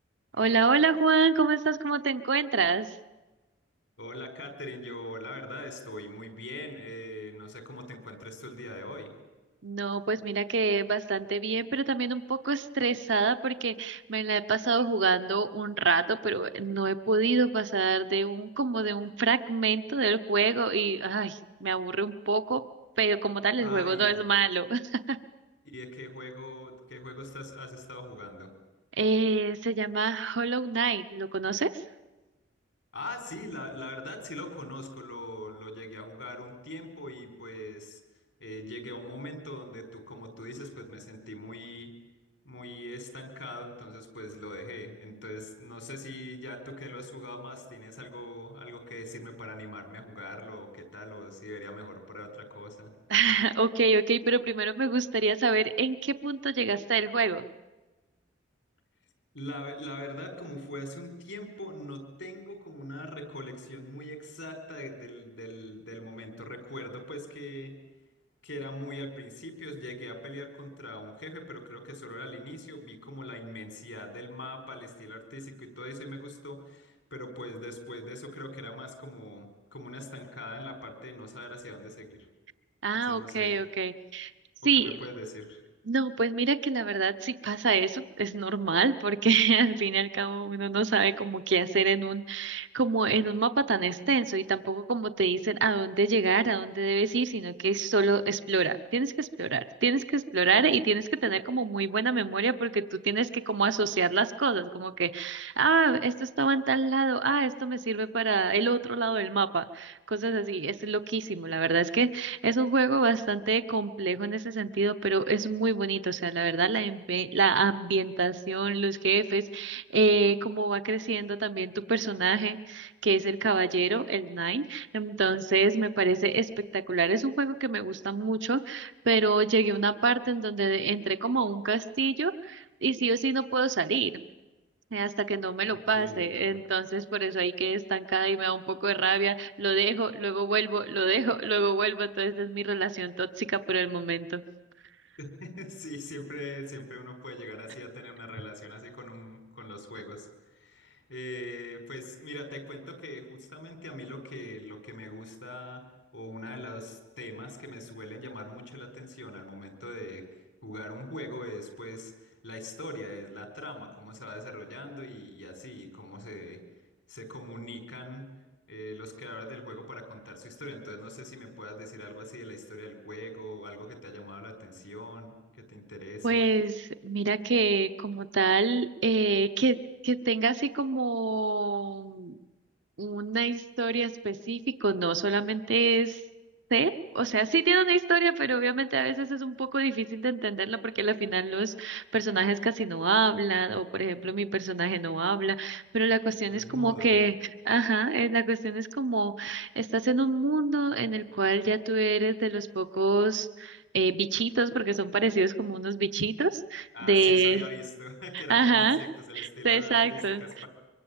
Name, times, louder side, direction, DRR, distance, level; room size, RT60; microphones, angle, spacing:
voice 1, 0.4-2.9 9.6-22.6 23.0-25.2 29.0-31.7 53.1-57.5 82.8-84.3 84.6-84.9 85.9-134.1 134.9-144.4 176.2-179.8 180.0-182.4 183.0-186.2 186.7-197.4 197.6-207.7 208.3-209.0 209.4-210.7, right 4 dB, 70° right, 11 dB, 0.9 m, -26 dB
voice 2, 4.0-9.1 23.6-24.3 25.7-28.5 32.9-38.0 38.4-41.9 42.5-52.9 59.3-67.7 68.4-82.3 83.0-83.6 84.8-85.6 135.7-136.6 145.2-155.8 156.1-160.2 160.6-166.6 167.1-168.3 168.7-176.4 196.5-197.2 206.9-210.7, left 1 dB, 75° left, 7 dB, 5.2 m, -42 dB
24.0 x 24.0 x 8.8 m, 1.1 s
head